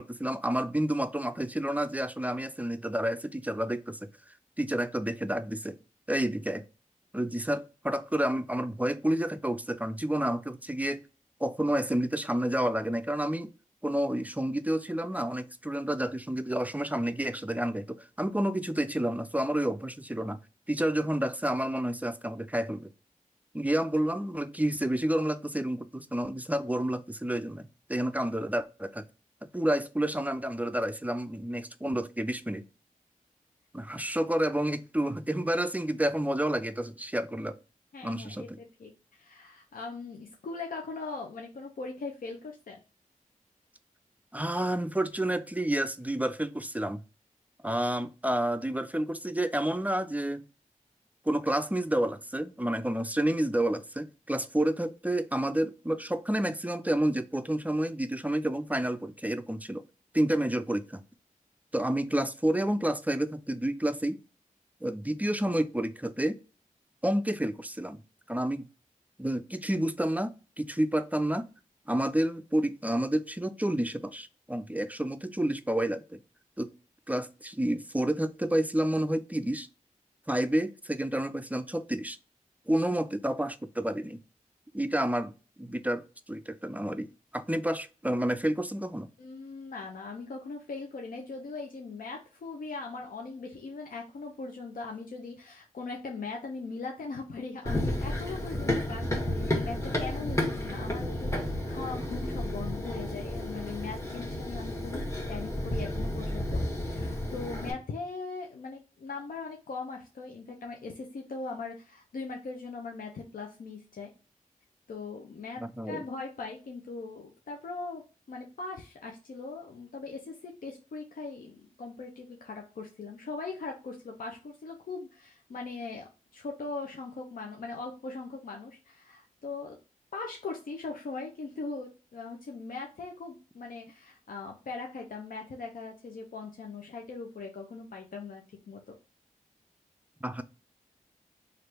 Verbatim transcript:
করতেছিলাম, আমার বিন্দু মাত্র মাথায় ছিল না যে আসলে আমি অ্যাসেম্বলিতে দাঁড়ায় আছি, টিচাররা দেখতেছে। টিচার একটা দেখে ডাক দিছে, এই এদিকে জি স্যার। হঠাৎ করে আমি আমার ভয়ে কলিজা থেকে উঠছে, কারণ জীবনে আমাকে হচ্ছে গিয়ে কখনো অ্যাসেম্বলিতে সামনে যাওয়া লাগে না, কারণ আমি কোনো সঙ্গীতেও ছিলাম না। অনেক স্টুডেন্টরা জাতীয় সঙ্গীত যাওয়ার সময় সামনে গিয়ে একসাথে গান গাইতো, আমি কোনো কিছুতেই ছিলাম না, তো আমার ওই অভ্যাসও ছিল না। টিচার যখন ডাকছে আমার মনে হয়েছে আজকে আমাকে খাই ফেলবে। গিয়ে বললাম কি হয়েছে, বেশি গরম লাগতেছে, এরকম করতেছে কেন? স্যার গরম লাগতেছিল এই জন্য। এখানে কান ধরে দাঁড়ায় থাক, পুরা স্কুলের সামনে আমি কান ধরে দাঁড়াইছিলাম নেক্সট পনেরো থেকে বিশ মিনিট। হাস্যকর এবং একটু এম্বারাসিং, কিন্তু এখন মজাও লাগে এটা শেয়ার করলাম মানুষের সাথে। স্কুলে কখনো মানে কোনো পরীক্ষায় ফেল করছেন? আনফরচুনেটলি ইয়েস, দুইবার ফেল করছিলাম। দুইবার ফেল করছি, যে এমন না যে কোনো ক্লাস মিস দেওয়া লাগছে, মানে কোনো শ্রেণী মিস দেওয়া লাগছে। ক্লাস ফোরে থাকতে আমাদের সবখানে ম্যাক্সিমাম তো এমন যে প্রথম সাময়িক, দ্বিতীয় সাময়িক এবং ফাইনাল পরীক্ষা এরকম ছিল, তিনটা মেজর পরীক্ষা। তো আমি ক্লাস ফোরে এবং ক্লাস ফাইভে থাকতে দুই ক্লাসেই দ্বিতীয় সাময়িক পরীক্ষাতে অঙ্কে ফেল করছিলাম, কারণ আমি কিছুই বুঝতাম না, কিছুই পারতাম না। আমাদের আমাদের ছিল চল্লিশে পাস অঙ্কে, একশোর মধ্যে চল্লিশ পাওয়াই লাগবে। তো ক্লাস থ্রি ফোরে থাকতে পাইছিলাম মনে হয় তিরিশ, ফাইভে সেকেন্ড টার্মে পাইছিলাম ছত্রিশ, কোনো মতে তাও পাস করতে পারিনি। এটা আমার বিটার স্টোরিটা একটা মেমোরি। আপনি পাস মানে ফেল করছেন কখনো? না না, আমি কখনো ফেল করি নাই। যদিও এই যে ম্যাথ ফোবিয়া আমার অনেক বেশি, ইভেন এখনো পর্যন্ত আমি যদি কোনো একটা ম্যাথ আমি মিলাতে না পারি, আমি এখনো পর্যন্ত ক্লাস ম্যাথটা কেন মিলছে না, আমার ঘুম সব বন্ধ হয়ে যায়। মানে ম্যাথ টেনশনে আমি প্যানিক করি এখনো পর্যন্ত। তো ম্যাথে মানে নাম্বার অনেক কম আসতো, ইনফ্যাক্ট আমার এসএসসিতেও আমার দুই মার্কের জন্য আমার ম্যাথে প্লাস মিস যায়। তো ম্যাথটা ভয় পাই, কিন্তু তারপরও মানে পাস আসছিল। তবে এসএসসি টেস্ট পরীক্ষায় কম্পারেটিভলি খারাপ করছিলাম, সবাই খারাপ করছিল, পাস করছিল খুব মানে ছোট সংখ্যক মানুষ, মানে অল্প সংখ্যক মানুষ। তো পাস করছি সবসময়, কিন্তু হচ্ছে ম্যাথে খুব মানে প্যারা খাইতাম। ম্যাথে দেখা যাচ্ছে যে পঞ্চান্ন ষাটের উপরে কখনো পাইতাম না ঠিক মতো।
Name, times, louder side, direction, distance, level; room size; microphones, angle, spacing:
voice 1, 0.0-4.1 4.6-5.8 6.1-6.6 7.1-11.0 11.4-13.5 13.8-20.4 20.7-22.9 23.5-29.0 29.5-32.6 33.7-37.6 38.0-38.6 44.3-47.0 47.6-50.4 51.3-59.8 60.1-61.0 61.7-64.2 64.8-66.4 67.0-68.0 68.3-68.7 69.2-71.5 71.9-76.2 76.6-76.7 77.1-79.7 80.3-82.2 82.7-84.2 84.7-85.3 85.6-87.1 87.3-89.1 115.6-116.0 140.2-140.4, right 1 dB, 10° right, 0.4 m, -29 dB
voice 2, 37.9-42.8 89.2-105.0 105.3-114.1 114.9-118.0 118.3-129.8 130.1-138.8, left 4 dB, 90° left, 0.5 m, -40 dB
Run, 97.7-107.7, left 1 dB, 20° left, 1.3 m, -32 dB
3.2 x 2.5 x 4.4 m
cardioid pair, 45°, 14 cm